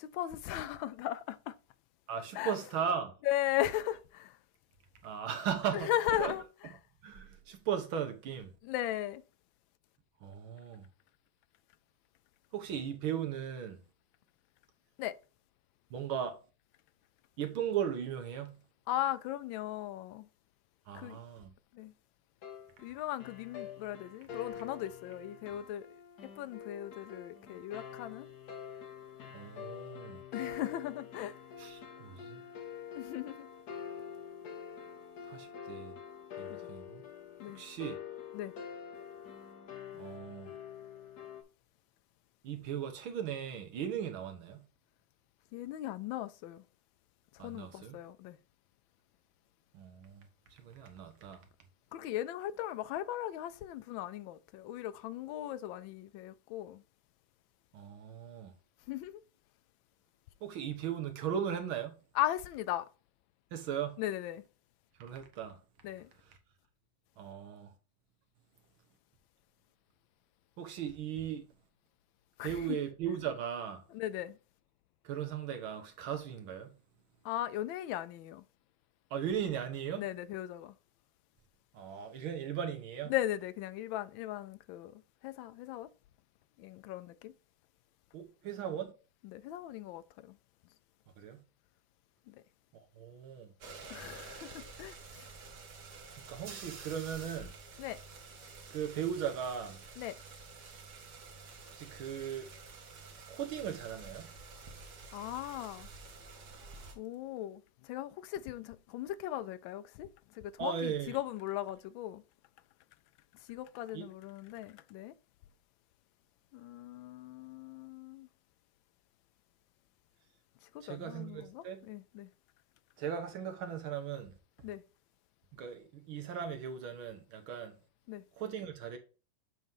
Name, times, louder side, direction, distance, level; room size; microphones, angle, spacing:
voice 1, 0.0-1.5 2.3-2.5 3.2-4.4 5.7-6.4 8.6-9.2 15.0-15.1 18.9-20.3 20.9-21.2 21.7-21.9 22.8-25.9 26.4-28.3 30.3-31.3 33.0-33.5 36.5-36.6 37.4-37.6 38.3-38.5 45.5-46.6 47.3-48.4 51.9-56.8 58.9-59.2 62.2-62.9 64.0-64.4 65.8-66.1 72.4-72.8 73.9-74.4 77.2-78.4 80.0-80.7 83.1-85.9 86.6-87.3 89.3-90.3 92.3-92.4 93.9-95.2 97.8-98.0 100.0-100.1 105.1-105.9 107.0-110.1 110.4-112.2 113.5-115.1 116.5-118.3 120.7-122.3 124.6-124.8 128.1-128.2, left 13 dB, 75° left, 1.3 m, -37 dB
voice 2, 2.1-3.1 5.0-6.3 7.0-8.5 10.2-10.8 12.5-13.8 15.9-16.4 17.4-18.6 20.9-21.5 29.3-30.2 31.6-32.4 35.3-35.9 36.4-37.0 37.6-38.0 39.9-40.5 42.4-44.6 47.4-48.0 49.7-51.4 57.7-58.5 60.4-61.9 63.5-64.0 65.0-65.6 67.2-67.7 70.6-71.5 72.4-73.8 75.0-76.7 79.1-80.0 81.7-83.1 88.1-88.9 91.2-91.4 92.7-93.5 96.2-97.5 98.7-99.8 101.7-102.5 103.3-104.3 110.6-111.2 113.9-114.0 120.8-121.9 123.0-124.3 125.5-127.7 128.4-129.0, right 8 dB, 75° right, 1.9 m, -37 dB
sound 1, 22.4-41.4, left 8 dB, 55° left, 1.3 m, -46 dB
sound 2, 93.6-106.9, right 4 dB, 55° right, 1.8 m, -50 dB
7.8 x 3.1 x 5.4 m
omnidirectional pair, 2.3 m